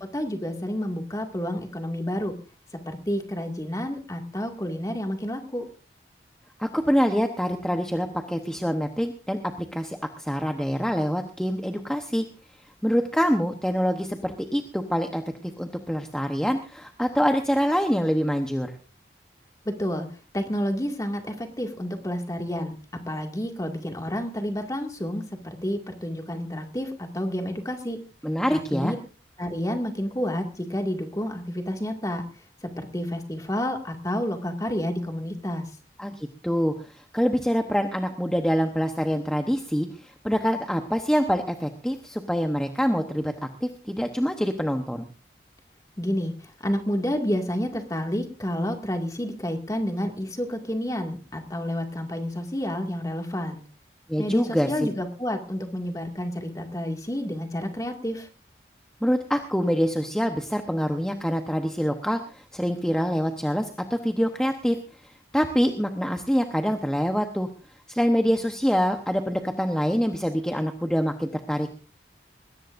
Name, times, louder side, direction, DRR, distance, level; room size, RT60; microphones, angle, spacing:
voice 1, 0.1-2.4 2.9-5.7 19.7-20.1 20.3-28.0 28.5-29.0 29.4-32.2 32.6-35.6 46.0-53.6 54.2-58.3, equal, 20° left, 3 dB, 2.2 m, -30 dB
voice 2, 6.6-9.4 9.7-12.3 12.8-18.7 28.2-29.0 36.0-43.3 43.6-45.1 54.1-54.9 59.0-64.8 65.0-67.5 67.9-71.7, equal, 5° left, 5 dB, 1.0 m, -25 dB
21.0 x 17.5 x 2.6 m, 0.35 s
head